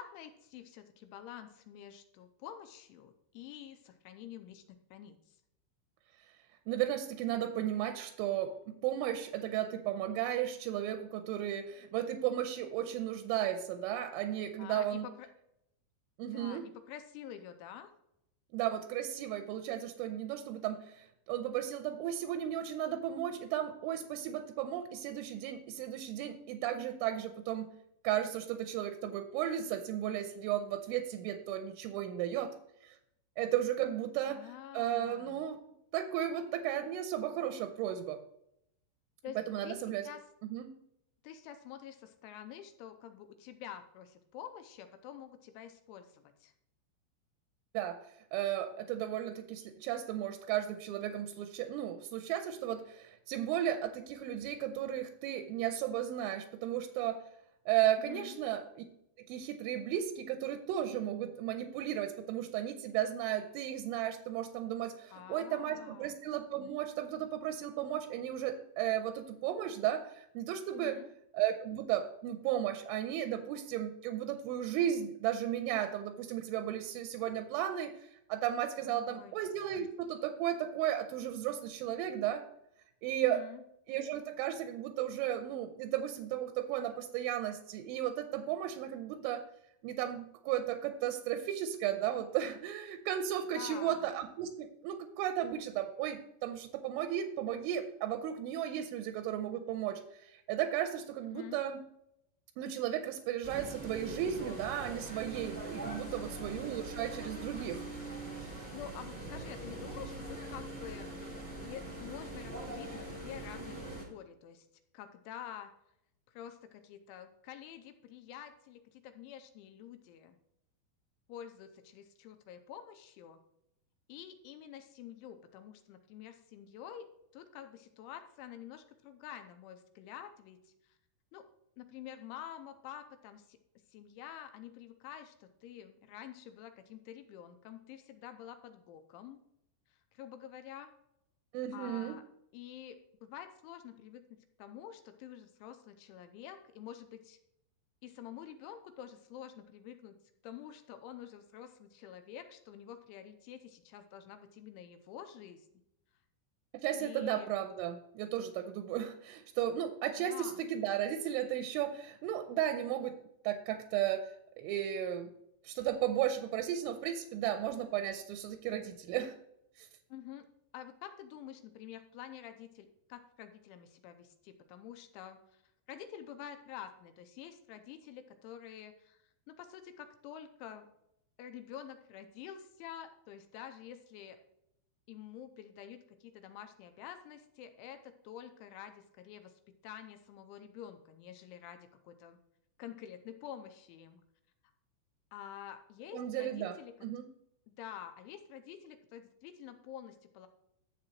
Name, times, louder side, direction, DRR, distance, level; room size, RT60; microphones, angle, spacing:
voice 1, 0.0-4.6 4.9-5.4 14.6-15.3 16.3-16.6 16.9-17.9 34.3-35.5 39.2-39.4 39.6-40.2 41.2-46.5 58.1-58.4 65.1-66.2 70.8-71.1 78.8-79.4 83.3-83.6 93.5-94.1 101.3-101.6 105.9-106.5 108.7-111.1 111.6-114.7 114.9-115.7 116.3-120.4 121.3-123.4 124.1-130.6 131.3-131.5 131.8-133.6 133.9-139.4 140.1-140.9 141.7-142.2 142.5-144.2 144.6-147.4 148.0-150.2 150.4-155.7 157.0-157.5 160.2-160.6 170.1-170.5 170.7-175.6 175.9-179.2 179.5-180.9 181.4-184.4 185.1-189.5 189.8-192.4 192.8-194.2 195.3-196.9 197.7-200.5, left 10 dB, 85° left, 8 dB, 3.0 m, -48 dB
voice 2, 6.7-15.1 16.2-16.7 18.5-27.7 28.0-32.5 32.8-33.0 33.4-35.6 35.9-38.2 39.4-40.0 40.5-40.7 47.7-48.0 48.3-57.2 57.7-58.8 59.3-71.0 71.3-82.4 83.0-83.5 83.9-89.4 89.8-101.8 102.6-107.8 108.4-108.5 141.5-142.2 156.8-163.2 163.4-164.2 164.6-165.3 165.6-169.3 169.8-169.9 196.1-196.8 197.0-197.3, right 11 dB, 85° right, 7 dB, 3.0 m, -34 dB
sound 1, 103.4-114.0, right 1 dB, 10° right, 0.8 m, -43 dB
11.5 x 7.5 x 3.0 m, 0.78 s
omnidirectional pair, 5.7 m